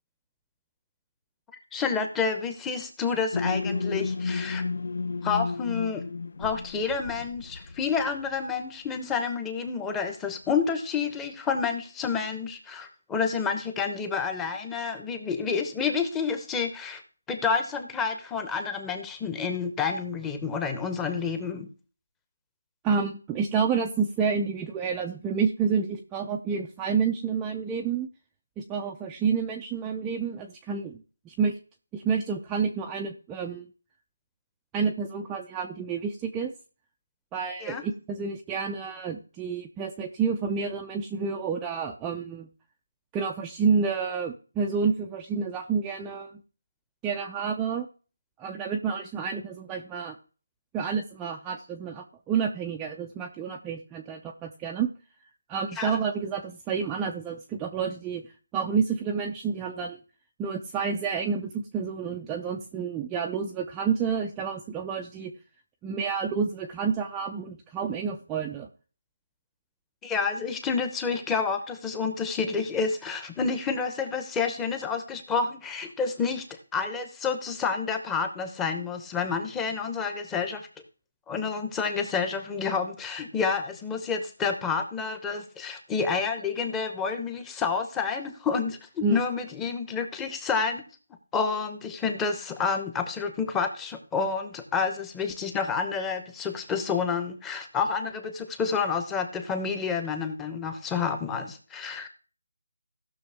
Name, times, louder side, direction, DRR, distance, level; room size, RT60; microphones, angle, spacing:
voice 1, 1.7-4.6 5.2-6.0 6.4-17.0 17.3-21.7 37.6-37.8 55.8-56.0 70.0-80.7 81.3-90.8 91.3-102.1, left 5 dB, 10° left, 6 dB, 0.9 m, -29 dB
sound 1, 3.3-8.1, left 4 dB, 60° left, 0.7 m, -31 dB
voice 2, 22.8-28.1 28.6-31.5 31.9-33.7 34.7-36.5 37.3-42.5 43.1-46.4 47.0-47.9 48.4-50.2 50.7-54.9 55.5-60.0 60.4-65.3 65.8-68.7 89.0-89.2, right 6 dB, 10° right, 1 dB, 0.5 m, -29 dB
16.0 x 6.3 x 3.5 m, 0.37 s
figure-of-eight pair, 170°, 0 cm